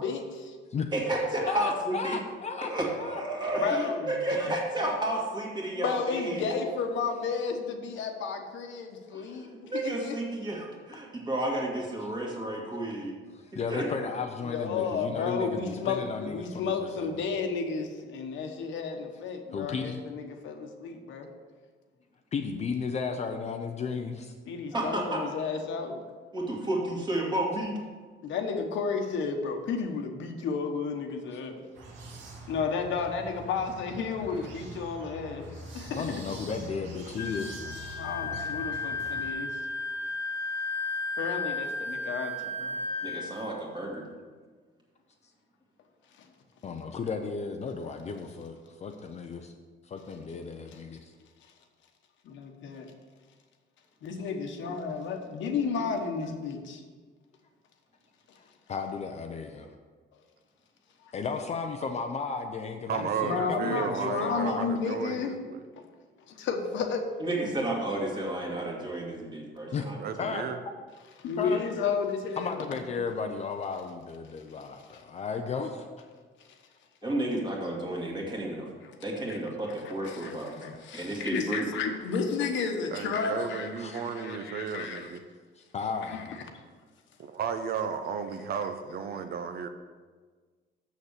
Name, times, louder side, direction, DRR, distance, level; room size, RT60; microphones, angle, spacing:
voice 1, 0.0-0.6 3.6-4.2 5.7-10.2 14.4-21.3 24.5-26.0 28.2-31.6 32.5-36.0 38.0-39.5 41.2-42.8 46.2-46.3 52.2-52.9 54.0-56.8 63.1-65.4 65.7-65.8 66.3-67.1 71.2-72.6 72.9-73.0 74.9-75.0 78.8-78.9 80.0-85.1 86.0-86.2, left 5 dB, 75° left, 4 dB, 1.2 m, -32 dB
voice 2, 0.9-2.2 2.6-6.4 9.1-13.1 13.7-13.9 24.7-25.3 26.3-27.7 43.0-44.0 67.2-70.3 71.4-71.6 77.0-78.7 79.0-80.5 80.9-81.7, right 1 dB, 20° right, -2 dB, 1.9 m, -32 dB
voice 3, 1.5-2.7 3.0-3.2 13.3-17.2 19.5-20.0 22.3-24.3 35.9-37.6 46.6-49.5 49.8-51.1 58.7-59.7 61.1-64.7 69.7-69.8 70.2-70.4 71.4-71.6 72.4-75.9 83.8-84.0 85.6-86.3, left 5 dB, 35° left, 5 dB, 0.5 m, -34 dB
sound 1, 31.7-39.3, right 2 dB, 80° right, 2.0 m, -44 dB
Wind instrument woodwind instrument, 37.2-43.4, left 3 dB, 5° left, 1.7 m, -34 dB
voice 4, 62.9-65.6 70.0-70.6 82.9-85.2 87.2-89.7, right 7 dB, 50° right, 8 dB, 0.6 m, -33 dB
7.2 x 6.6 x 6.6 m, 1.5 s
cardioid pair, 165°, 20 cm